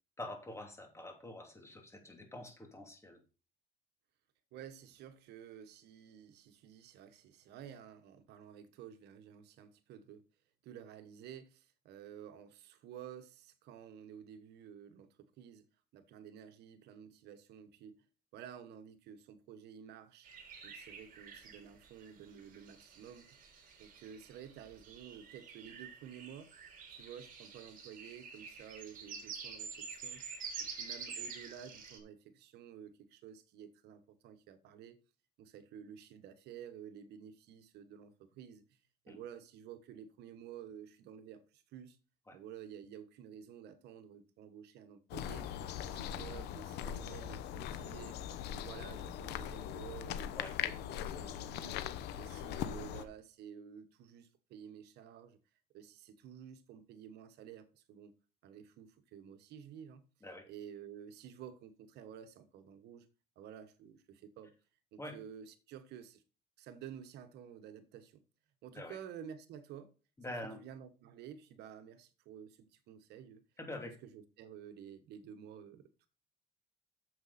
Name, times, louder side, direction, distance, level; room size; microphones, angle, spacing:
voice 1, 0.2-3.2 39.1-39.2 42.3-42.4 46.1-46.2 50.4-50.5 60.2-60.5 65.0-65.2 68.7-69.0 70.2-70.6 73.6-74.0, left 1 dB, 15° left, 2.9 m, -46 dB
voice 2, 4.5-10.2 10.6-15.6 15.9-18.0 18.3-20.3 20.6-23.4 23.8-26.5 26.9-30.2 30.7-35.0 35.4-38.6 39.0-42.0 42.3-45.5 45.9-48.2 48.5-50.4 50.6-51.7 52.2-55.4 55.7-58.1 58.4-60.1 60.5-63.1 63.4-64.5 64.9-66.2 66.6-68.2 68.6-69.9 70.4-73.4 74.0-76.1, right 9 dB, 80° right, 1.3 m, -52 dB
sound 1, 20.2-32.0, right 6 dB, 55° right, 3.3 m, -48 dB
Walking through the forest, 45.1-53.0, left 10 dB, 85° left, 1.0 m, -41 dB
9.4 x 7.3 x 4.2 m
cardioid pair, 110°, 17 cm